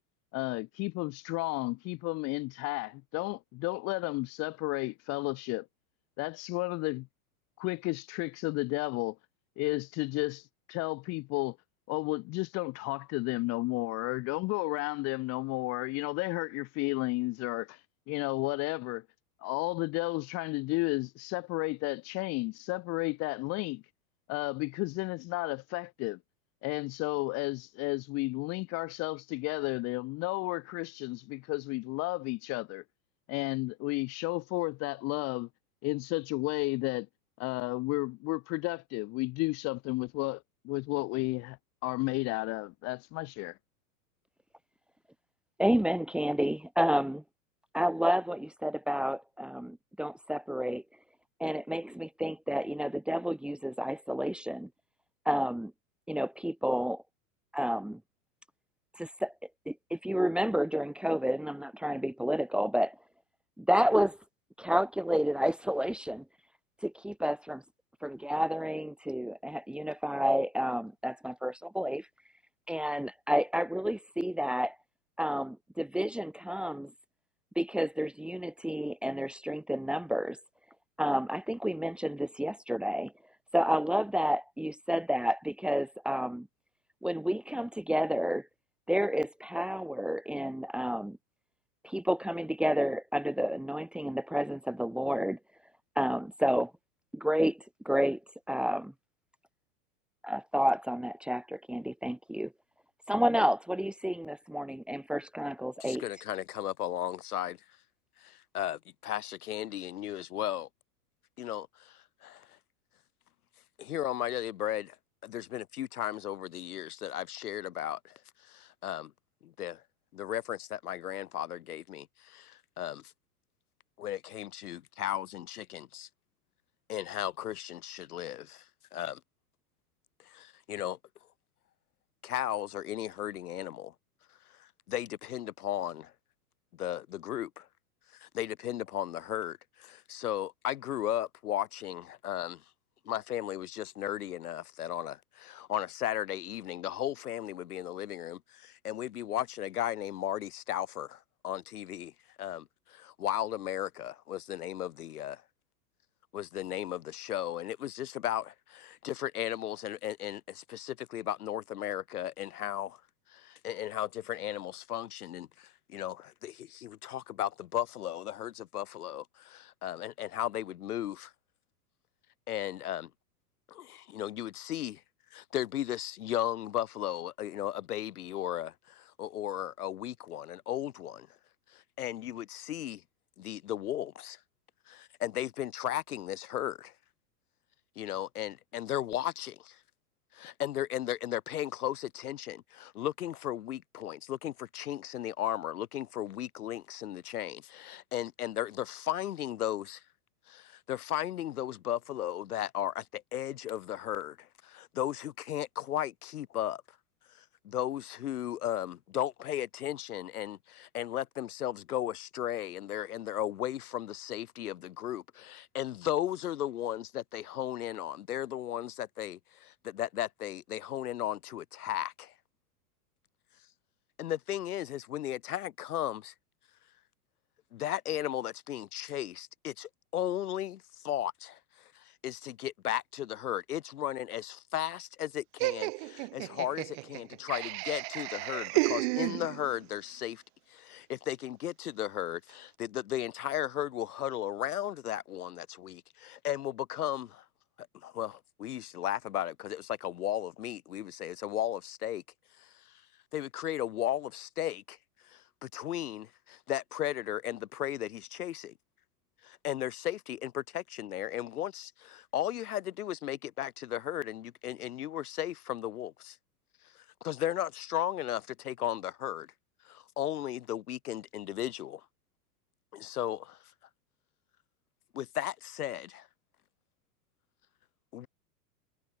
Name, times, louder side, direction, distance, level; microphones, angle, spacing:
voice 1, 0.3-5.7 6.2-7.1 7.6-9.1 9.6-11.6 11.9-19.0 19.4-23.8 24.3-26.2 26.6-32.8 33.3-35.5 35.8-37.1 37.4-41.6 41.8-43.6, left 23 dB, 35° left, 1.2 m, -32 dB
voice 2, 45.6-47.2 47.7-50.8 51.4-54.7 55.3-55.7 56.1-57.0 57.5-58.0 59.0-59.3 59.7-63.0 63.6-64.2 64.6-66.2 66.8-67.6 68.0-72.1 72.7-74.8 75.2-76.9 77.6-80.4 81.0-83.1 83.5-86.5 87.0-88.5 88.9-91.2 91.8-95.4 96.0-96.7 97.1-98.2 98.5-98.9 100.2-102.5 103.1-106.0, equal, ahead, 1.6 m, -30 dB
voice 3, 105.8-107.6 108.2-110.7 111.4-112.5 113.8-114.9 115.2-118.2 118.5-119.1 119.4-119.8 120.1-123.1 124.0-126.1 126.9-128.6 128.9-129.2 130.3-131.0 132.2-133.9 134.6-136.1 136.7-137.7 138.1-142.6 143.0-152.1 152.4-155.4 156.3-163.0 163.3-171.3 172.5-173.1 173.7-175.0 175.3-181.3 181.7-183.0 183.4-184.4 184.9-186.9 188.0-189.8 190.3-200.0 200.5-206.8 207.6-222.3 224.2-226.3 227.7-231.6 231.9-240.4 240.7-247.4 247.8-252.2 252.6-252.7 253.3-255.0 255.3-258.7 259.4-266.4 267.2-269.5 269.8-272.0 272.9-273.6 275.1-276.3 278.1-278.3, left 12 dB, 75° left, 4.8 m, -35 dB
Laughter, 235.6-239.8, right 28 dB, 45° right, 0.8 m, -32 dB
hypercardioid pair, 130°, 45 cm